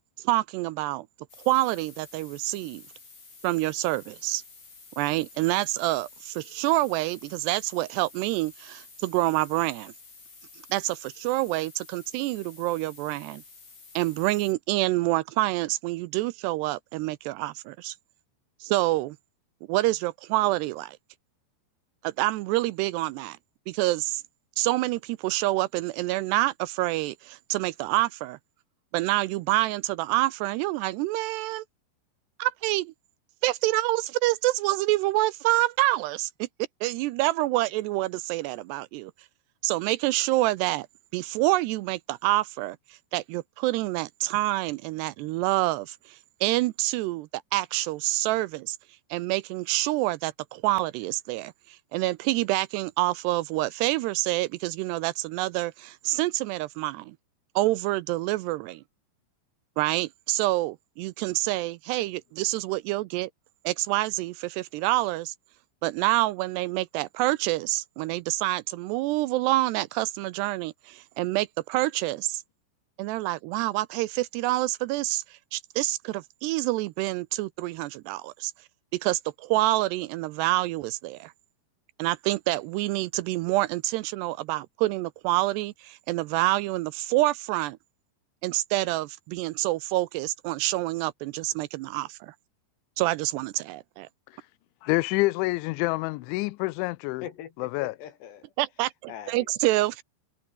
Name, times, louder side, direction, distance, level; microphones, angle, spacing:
voice 1, 0.2-1.1 1.5-2.8 3.4-4.4 5.0-9.9 10.7-13.4 14.0-17.9 18.6-19.2 19.7-21.0 22.0-23.4 23.7-24.2 24.6-28.4 28.9-31.6 32.4-32.9 33.4-36.5 36.8-39.1 39.6-40.9 41.1-42.8 43.1-48.8 49.1-57.1 57.6-58.8 59.8-63.3 63.6-65.3 65.8-72.4 73.0-78.5 78.9-81.3 82.0-87.8 88.4-92.3 93.0-94.1 98.6-100.0, right 18 dB, 80° right, 2.5 m, -27 dB
sound 1, 1.3-14.5, left 4 dB, 35° left, 8.5 m, -51 dB
voice 2, 94.8-97.2 97.6-97.9, left 22 dB, 85° left, 3.0 m, -27 dB
voice 3, 97.2-98.5 99.1-99.5, left 10 dB, 65° left, 4.1 m, -42 dB
omnidirectional pair, 5.4 m